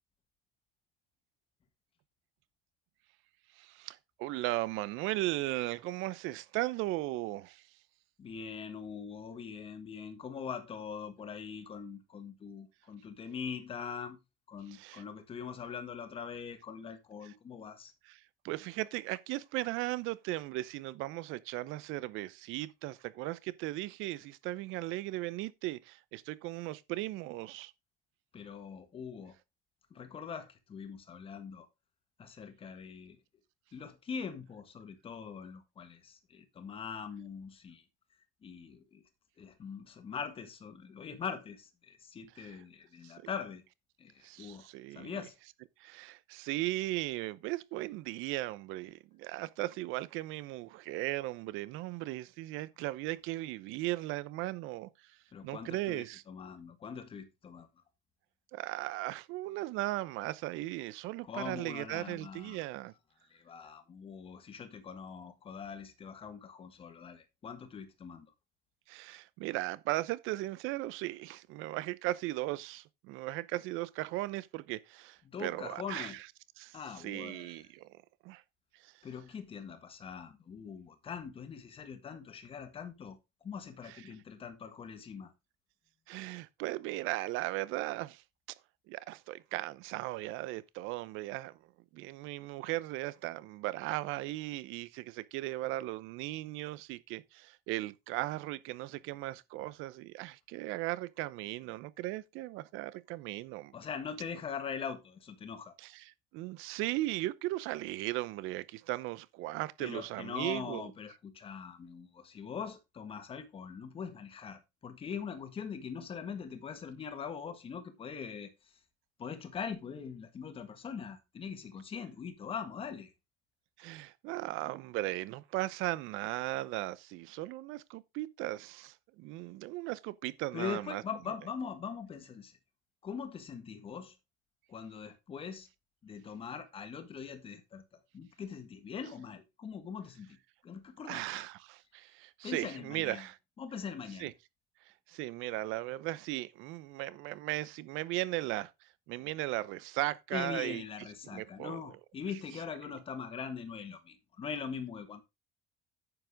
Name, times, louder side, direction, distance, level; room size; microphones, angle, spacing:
voice 1, 3.6-7.7 14.7-15.0 17.2-17.3 18.0-27.7 42.3-42.6 43.0-43.1 44.2-45.2 45.8-55.2 55.4-56.2 58.5-62.9 68.9-76.2 76.6-77.9 78.2-78.4 78.7-78.9 83.8-84.1 86.1-88.2 88.9-91.6 91.9-103.7 105.8-110.9 123.8-131.0 141.0-143.4 144.2-144.3 145.1-148.7 149.1-150.8 151.3-152.0, right 18 dB, 85° right, 0.8 m, -37 dB
voice 2, 8.2-14.2 14.5-17.9 28.3-29.4 29.9-31.7 32.2-33.2 33.7-37.8 38.4-39.0 39.4-43.6 44.0-45.3 55.3-57.7 61.3-62.6 63.3-68.3 75.2-76.2 76.7-77.6 79.0-83.2 83.4-85.3 103.7-105.7 109.8-118.5 119.2-123.1 130.5-132.6 133.0-134.1 134.7-135.7 136.0-140.4 140.6-141.4 142.4-143.2 143.6-144.3 150.3-155.2, left 6 dB, 25° left, 1.6 m, -42 dB
9.8 x 7.9 x 3.6 m
cardioid pair, 175°, 20 cm